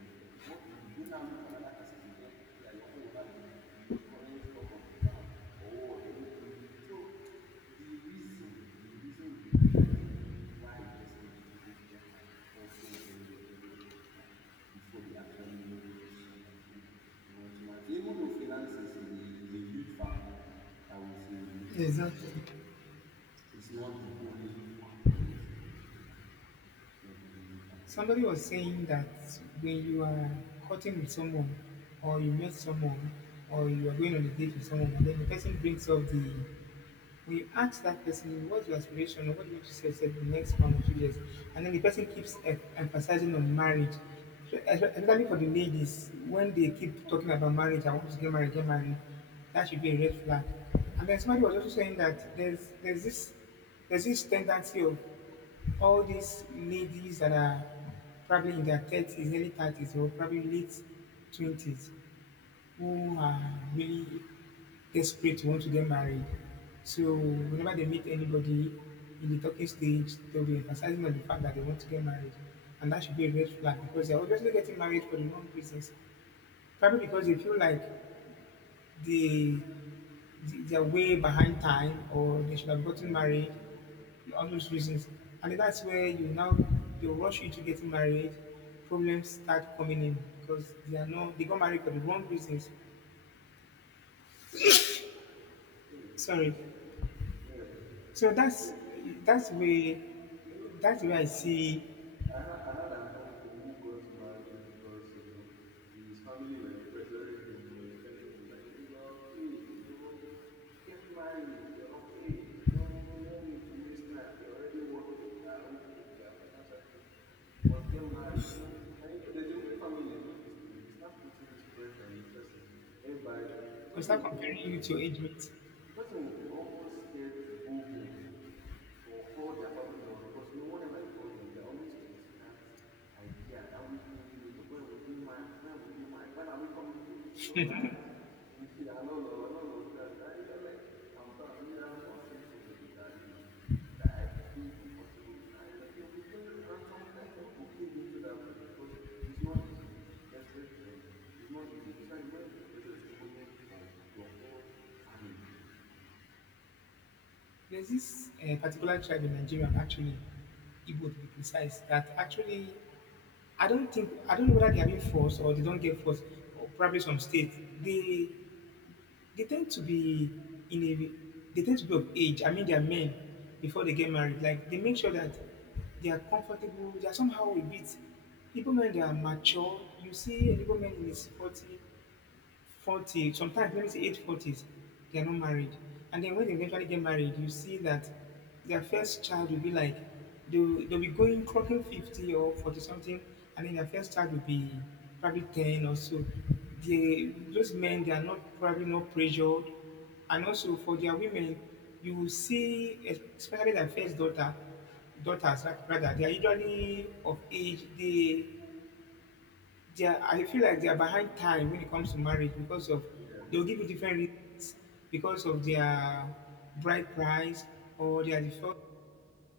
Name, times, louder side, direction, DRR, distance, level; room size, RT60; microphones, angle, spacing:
voice 1, 0.0-5.3 5.6-7.1 7.7-10.1 10.6-12.2 12.5-13.9 14.2-14.3 14.7-16.9 17.3-20.4 20.9-22.3 23.5-25.4 25.9-26.1 27.0-28.2 67.0-67.4 79.6-79.7 82.8-83.3 95.3-95.5 95.9-96.7 97.4-98.0 98.6-98.8 100.2-101.5 102.3-105.5 105.9-110.2 110.9-117.0 117.5-122.6 123.0-124.7 125.9-128.1 129.0-131.9 132.2-132.6 133.1-138.0 138.5-140.8 141.1-143.4 144.0-148.9 149.2-149.8 150.3-151.1 151.4-154.7 155.0-155.4 170.4-170.5 195.2-195.3 208.6-208.7 213.1-213.6, equal, 30° right, -8 dB, 3.2 m, -47 dB
voice 2, 9.5-10.0 12.9-13.0 21.7-22.4 25.0-25.2 28.0-29.1 29.4-31.6 32.0-33.1 33.5-36.5 37.3-43.9 44.5-49.0 49.5-50.5 50.7-53.2 53.9-55.0 55.7-57.9 58.3-60.7 61.4-61.8 62.8-64.2 64.9-66.3 66.9-68.7 69.2-70.1 70.3-72.3 72.8-75.8 76.8-77.8 79.0-79.6 80.4-83.5 84.3-85.0 85.4-88.3 88.9-92.6 94.5-95.0 96.2-96.5 98.2-98.6 99.0-100.0 100.8-101.8 117.6-117.8 124.0-125.3 137.4-137.9 143.7-143.8 157.7-158.0 158.4-160.2 160.9-161.3 161.5-162.8 163.6-166.2 166.6-167.5 167.8-168.3 169.4-170.3 170.7-171.1 171.5-173.1 173.6-175.3 176.0-177.8 178.5-181.8 182.9-184.6 185.1-185.7 186.1-188.0 188.6-189.9 190.5-193.2 193.6-194.8 195.2-199.7 200.3-201.6 202.0-203.2 203.5-204.5 205.2-208.5 210.0-213.0 213.5-214.3 215.1-216.3 216.8-217.6 218.0-218.7, left 5 dB, 60° left, 18 dB, 0.5 m, -31 dB
23.0 x 21.0 x 7.3 m, 2.5 s
head